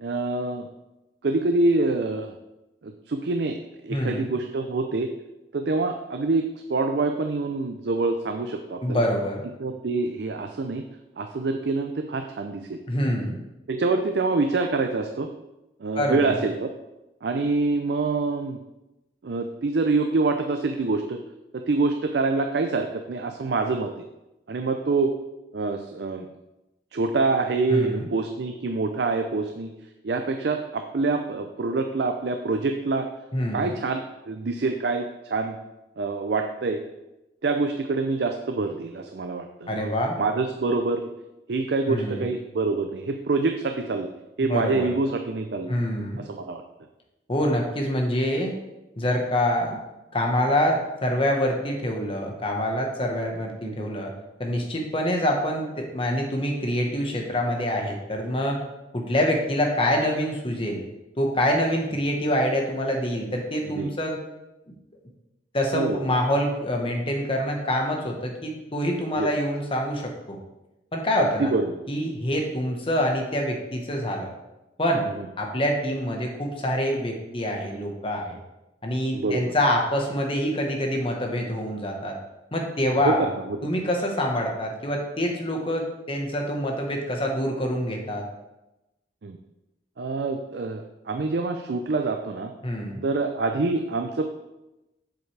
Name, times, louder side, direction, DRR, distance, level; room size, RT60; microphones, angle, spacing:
voice 1, 0.0-0.7 1.2-2.4 2.8-3.6 3.8-5.1 5.5-6.4 6.7-9.0 9.6-10.8 11.2-12.8 13.7-15.3 15.8-16.7 17.2-18.6 19.2-21.2 21.5-23.9 24.5-25.1 25.5-26.3 26.9-29.7 30.0-33.1 33.5-35.5 36.0-36.8 37.4-39.9 40.2-41.1 41.5-44.1 44.4-45.7 46.2-46.6 53.6-53.9 63.7-63.9 65.7-66.1 69.1-69.3 71.2-71.7 75.2-75.3 79.1-79.5 83.0-83.9 89.2-89.4 90.0-92.5 93.0-94.3, right 3 dB, 65° right, 6 dB, 0.5 m, -26 dB
voice 2, 3.9-4.3 8.8-9.4 12.9-13.4 16.0-16.3 27.7-28.1 33.3-33.7 39.7-40.2 41.9-42.2 44.4-44.9 45.7-46.2 47.3-48.5 49.0-49.8 50.1-54.1 54.4-58.6 58.9-60.8 61.2-64.2 65.5-70.4 70.9-71.5 71.9-74.3 74.8-75.1 75.4-78.4 78.8-82.2 82.5-83.3 83.6-88.3 92.6-93.0, equal, 30° left, 1 dB, 1.2 m, -26 dB
7.8 x 7.1 x 3.3 m, 0.97 s
head